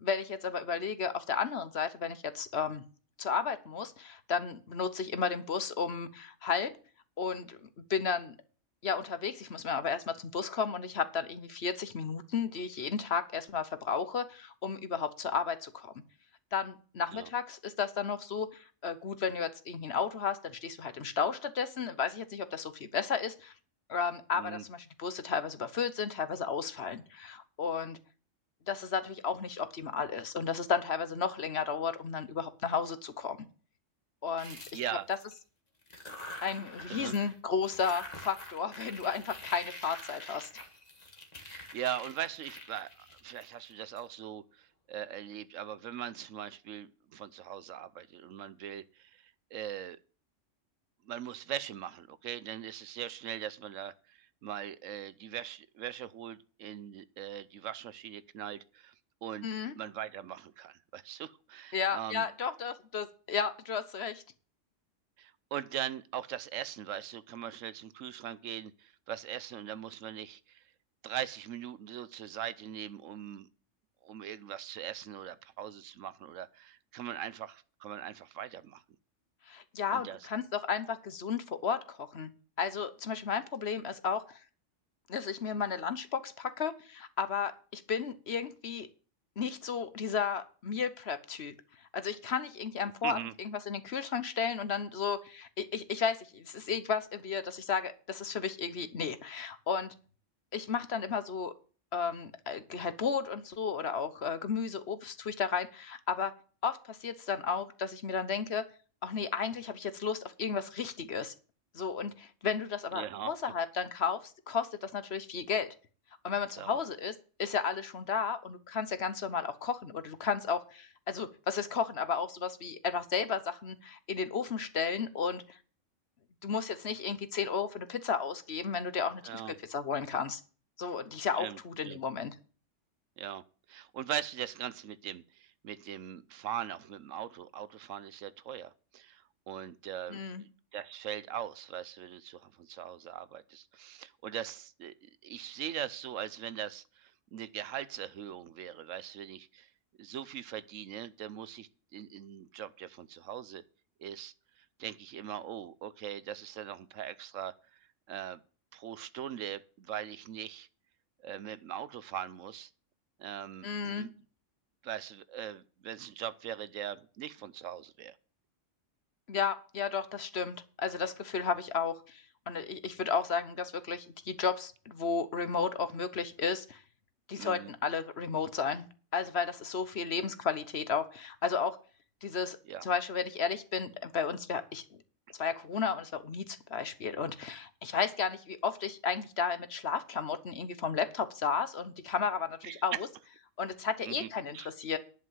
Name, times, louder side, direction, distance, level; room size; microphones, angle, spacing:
voice 1, 0.0-2.8 3.2-6.7 7.2-8.3 8.8-15.9 16.5-23.5 23.9-28.0 28.7-33.5 34.2-34.8 36.4-40.5 59.4-59.7 61.7-64.2 79.5-82.3 82.6-84.2 85.1-88.9 89.4-91.5 91.9-99.9 100.5-101.5 101.9-106.3 106.6-108.6 109.0-111.3 111.7-115.7 116.2-125.6 126.4-129.2 129.7-130.4 130.8-132.3 140.1-140.4 163.6-164.1 169.3-176.8 177.3-178.9 179.1-181.8 182.2-182.6 182.8-184.8 185.4-192.9 193.6-195.0, left 6 dB, 60° left, 1.2 m, -33 dB
Frosty Crack, 34.4-35.4 35.8-37.4 37.6-44.0, left 1 dB, 35° left, 1.6 m, -47 dB
voice 2, 34.4-35.1 36.9-37.2 41.4-50.0 51.1-58.9 59.2-59.5 59.8-62.3 65.2-70.6 71.0-73.5 74.0-78.8 79.9-80.2 93.0-93.3 112.9-113.3 116.6-116.7 129.2-129.6 131.3-132.0 133.2-133.4 133.7-149.7 150.0-153.6 154.0-157.5 158.1-158.4 158.7-160.7 161.2-162.7 163.2-164.2 164.8-168.2 177.4-177.7 182.7-182.9 192.6-193.0 194.0-194.3 194.5-194.7, right 10 dB, 85° right, 1.1 m, -41 dB
11.0 x 5.6 x 7.8 m
omnidirectional pair, 1.3 m